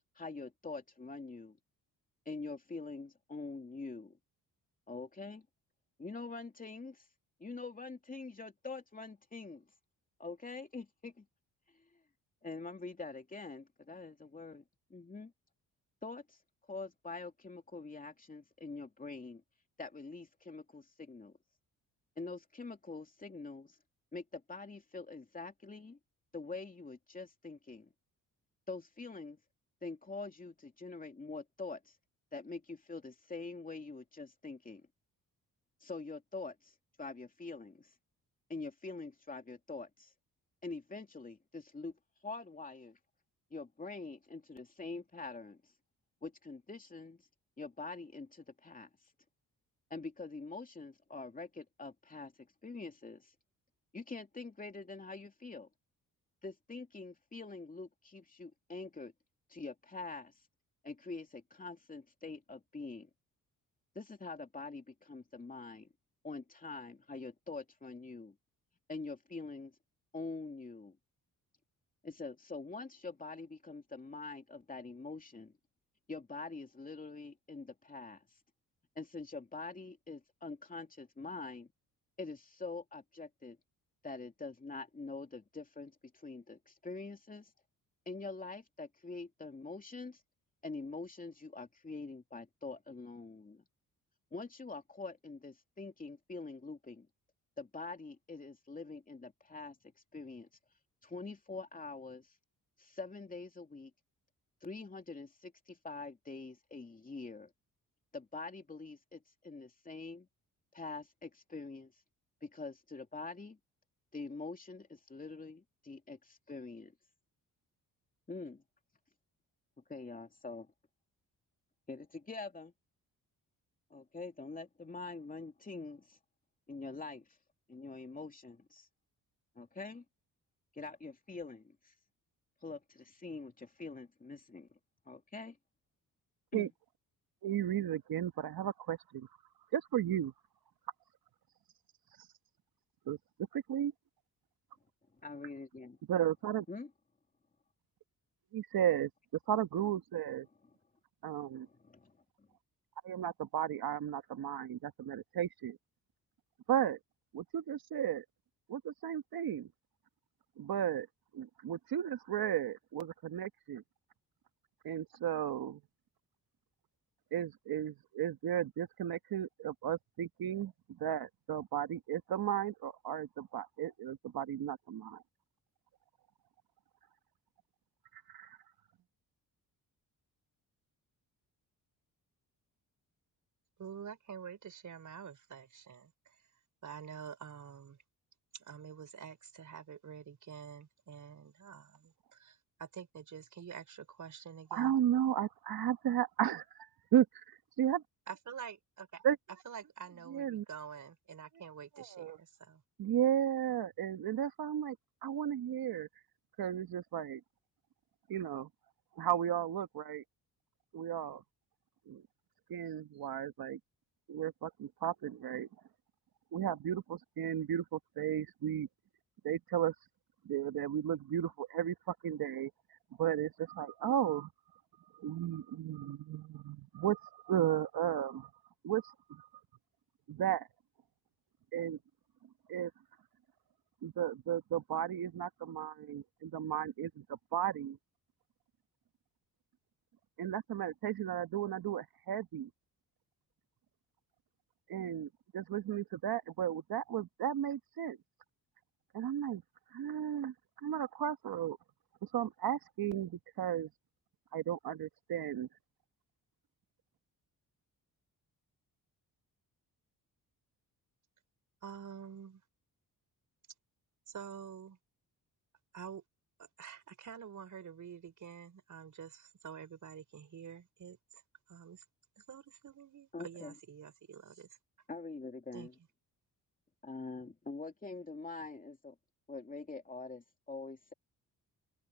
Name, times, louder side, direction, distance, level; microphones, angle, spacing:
voice 1, 0.2-1.6 2.3-4.2 4.9-5.5 6.0-7.0 7.4-9.7 10.2-11.3 12.4-14.6 14.9-15.3 16.0-16.4 16.7-19.4 19.8-21.3 22.2-23.8 24.1-26.0 26.3-27.9 28.7-29.4 29.8-32.0 32.3-34.9 35.8-37.9 38.5-40.1 40.6-41.9 42.2-43.0 43.5-45.6 46.2-47.2 47.6-48.9 49.9-53.3 53.9-55.7 56.4-59.1 59.5-60.3 60.8-63.1 63.9-65.9 66.2-68.3 68.9-69.7 70.1-71.0 72.0-75.5 76.1-78.2 78.9-81.7 82.2-83.6 84.0-87.5 88.1-90.2 90.6-93.6 94.3-97.1 97.6-99.8 100.1-100.5 101.0-102.3 102.8-103.9 104.6-107.5 108.1-110.3 110.7-111.9 112.4-113.6 114.1-116.9 118.3-118.6 119.9-120.7 121.9-122.7 123.9-126.2 126.7-127.3 127.7-128.9 129.6-130.0 130.7-131.9 132.6-134.7 135.1-135.6 136.5-136.7 145.2-146.0 146.7-146.9 151.5-152.5 273.3-273.8 275.1-276.0 277.0-279.2 279.5-281.1, left 3 dB, 20° left, 2.8 m, -45 dB
voice 2, 137.4-139.3 139.7-140.3 143.1-143.2 143.5-143.9 146.1-146.6 148.5-149.1 149.5-150.5 151.2-151.7 153.0-155.8 156.7-157.0 157.3-158.2 158.7-159.7 160.6-161.1 161.3-163.8 164.8-165.8 167.3-175.2 178.3-178.6 194.7-196.6 197.1-198.0 199.2-199.4 200.3-200.6 202.0-202.4 203.0-205.0 205.2-206.1 206.6-207.4 208.3-208.7 209.2-210.2 210.9-211.4 212.1-212.2 212.7-213.8 214.3-215.7 216.5-218.9 219.4-219.9 220.4-222.7 223.2-224.5 225.1-228.5 228.8-229.5 230.3-230.7 231.7-232.0 232.7-232.9 234.0-238.0 240.4-242.7 244.9-248.2 249.1-249.6 249.9-250.5 250.8-251.8 252.3-253.9 254.5-255.7, right 10 dB, 70° right, 1.5 m, -34 dB
voice 3, 183.8-186.4 186.8-188.0 188.5-194.9 198.3-199.3 199.6-202.8 261.8-262.6 264.3-265.0 265.9-266.2 266.6-271.4 271.7-272.0 272.4-274.7 275.7-275.9, right 7 dB, 50° right, 6.2 m, -48 dB
cardioid pair, 130°, 38 cm